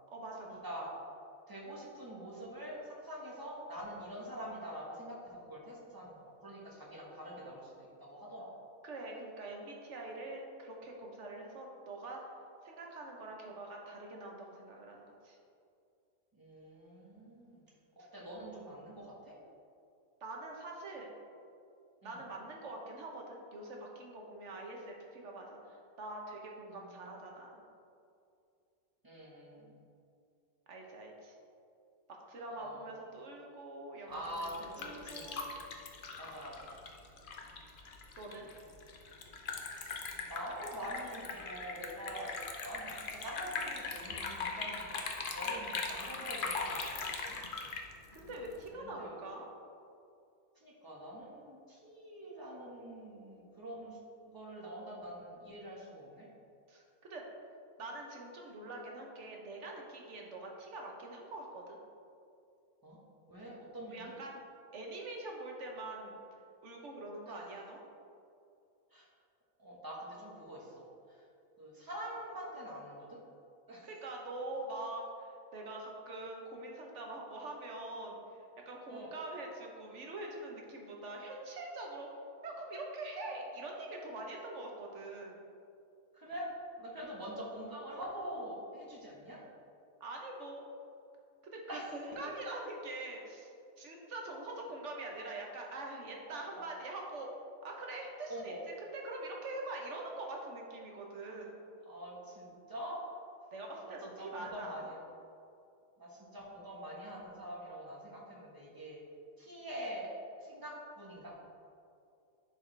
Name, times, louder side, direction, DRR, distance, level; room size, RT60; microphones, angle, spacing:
voice 1, 0.1-0.6 8.8-12.2 12.6-15.4 20.2-21.1 22.0-27.6 30.7-31.3 32.3-34.5 34.7-35.4 38.2-38.5 48.1-49.5 56.7-57.2 57.8-61.8 63.9-64.4 64.7-66.2 66.6-67.8 73.8-78.2 78.6-82.1 82.4-85.4 90.0-90.6 91.4-93.5 93.8-97.3 97.6-101.6 103.5-104.9, right 2 dB, 60° right, 0 dB, 1.3 m, -44 dB
voice 2, 1.5-8.5 16.3-17.6 18.1-19.3 22.0-22.2 26.7-27.1 29.0-29.8 32.5-32.9 34.1-35.5 36.2-36.7 39.7-40.0 40.3-42.3 42.6-44.9 45.3-47.4 48.7-49.2 50.6-54.0 54.3-56.3 62.8-63.0 63.3-64.1 67.3-67.4 68.9-69.1 69.6-71.2 71.6-73.2 73.7-73.9 78.9-79.1 83.3-83.4 86.1-86.5 86.8-89.4 91.7-92.0 96.3-96.7 98.3-98.6 101.9-103.0 103.8-105.0 106.0-109.0 109.4-110.1 110.4-111.3, equal, 15° right, -4 dB, 1.3 m, -45 dB
Liquid, 34.1-48.7, left 4 dB, 50° left, 0.7 m, -40 dB
10.5 x 4.9 x 3.4 m, 2.5 s
omnidirectional pair, 1.5 m